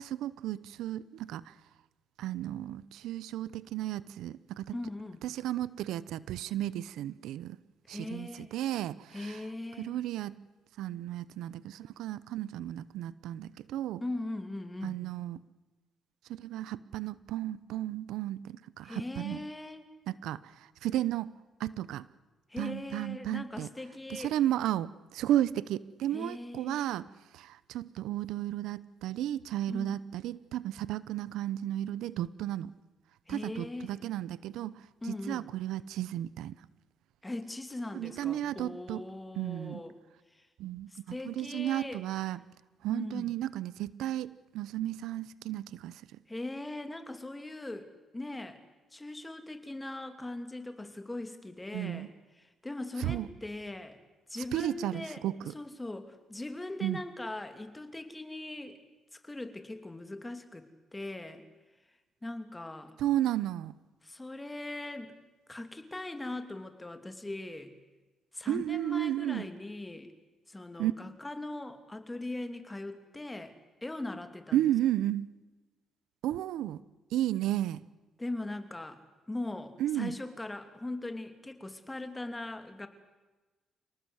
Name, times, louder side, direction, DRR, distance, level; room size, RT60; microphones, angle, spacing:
voice 1, 0.0-1.5 2.2-4.7 5.2-7.6 7.9-9.4 9.8-10.4 10.8-14.0 14.8-15.4 16.3-19.4 20.1-20.4 20.8-21.3 21.6-22.1 22.6-23.7 24.1-27.1 27.3-32.7 33.3-34.8 35.1-36.6 37.9-39.0 39.4-39.8 40.6-42.4 42.8-46.0 51.7-52.1 53.0-53.3 54.5-55.5 56.8-57.0 63.0-63.7 68.5-69.5 70.8-70.9 74.5-75.3 76.2-76.8 77.1-77.8 79.8-80.1, right 13 dB, 85° right, 18 dB, 0.8 m, -33 dB
voice 2, 4.7-5.2 7.9-8.5 9.1-10.0 14.0-15.1 18.8-19.9 22.5-24.3 26.1-26.8 29.7-30.0 33.3-34.0 35.0-35.5 37.2-40.0 40.3-40.5 40.9-42.0 42.9-43.3 46.3-48.6 48.9-54.0 54.3-58.8 59.1-61.4 62.2-63.0 64.0-65.1 65.5-67.7 68.3-70.1 70.5-73.5 73.8-74.7 78.2-79.0 79.3-82.9, left 2 dB, 15° left, 8 dB, 2.8 m, -40 dB
28.0 x 19.0 x 8.1 m, 1.2 s
cardioid pair, 90°, 0 cm